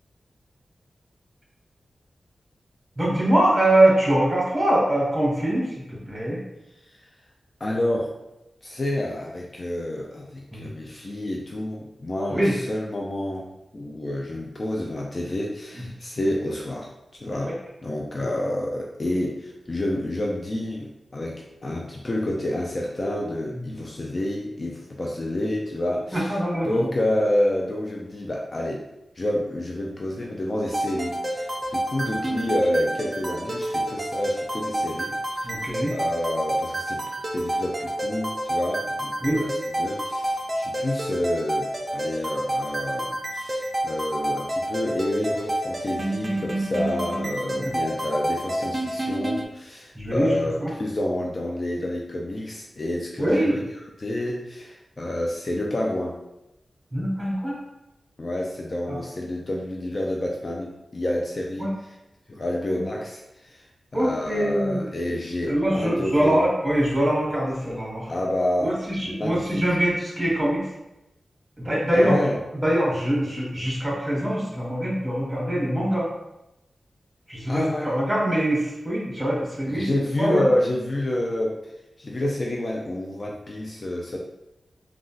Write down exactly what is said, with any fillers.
Donc dis-moi, euh, tu regardes quoi euh, comme film, s'il te plaît? Alors, tu sais, avec, euh, avec euh, mes Mhm. filles et tout, moi, le Oui, seul moment où euh, je me pose devant la T V, c'est au soir, tu oui, vois. Donc, euh, et je, je me dis, avec un petit peu le côté incertain de il faut se lever, il faut pas se lever, tu vois. Donc, euh, donc je me dis, bah, allez, je, je vais me poser devant des séries. Du coup, depuis euh, quelques années, je fais que ça, je fais que des séries. ok, Euh, parce que c'est des épisodes plus courts, tu vois, du coup, euh, oui, c'est mieux. Je suis plus, euh, allez, euh, euh, euh, un petit peu héros fantasy, comme ça, euh, ou bien t'as des fois science-fiction, oui, je euh, comprends. plus dans, dans les, dans les comics. Et ce que j'ai Oui, regardé, euh, c'est Le Pingouin. le pingouin, Ouais, c'est dans, ah, c'est le- dans l'univers de Batman. Il y a une série ouais, sur H B O Max, ok. euh, et j'ai Celle-là, je, je dois adoré. la, oui, je dois la regarder, celle-là, alors. Ah Moi aussi, bah, je- moi aussi, j'aime magnifique. bien tout ce qui est comics. D'a- D'ailleurs, Ouais. d'ailleurs, je, je- jusqu'à présent, ça m'arrive de regarder les mangas. Je sais pas Ah si tu ouais. regardes, mais c- oui, je- c'est J'ai oui, ouais, vu, ouais. euh, j'ai vu le, j'ai vu la série One, ou One Piece, euh, ça,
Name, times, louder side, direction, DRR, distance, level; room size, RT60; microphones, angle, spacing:
voice 1, 3.0-6.4 10.5-10.6 12.3-12.5 15.7-15.8 17.4-17.5 23.5-23.6 26.1-26.9 35.4-35.9 39.2-39.4 47.5-47.6 49.9-50.3 50.6-50.7 53.2-53.6 56.9-57.5 58.9-59.0 61.6-61.7 62.7-62.8 63.9-64.9 65.5-68.1 68.6-70.6 71.6-72.2 72.6-76.1 77.3-79.9 80.2-80.5, right 1 dB, 10° right, -6 dB, 1.3 m, -23 dB
voice 2, 7.6-8.1 8.6-13.5 13.7-16.9 17.2-17.5 17.8-26.4 26.6-28.8 29.2-35.5 35.9-37.0 37.3-53.6 54.0-56.2 58.2-61.9 62.3-63.7 63.9-66.4 68.1-69.7 71.9-72.4 77.5-78.0 79.7-81.6 82.0-84.2, left 1 dB, 35° left, -1 dB, 0.3 m, -28 dB
sound 1, 30.7-49.5, right 1 dB, 35° right, 0.4 m, -29 dB
3.6 x 2.1 x 2.3 m, 0.93 s
wide cardioid pair, 105°, 0 cm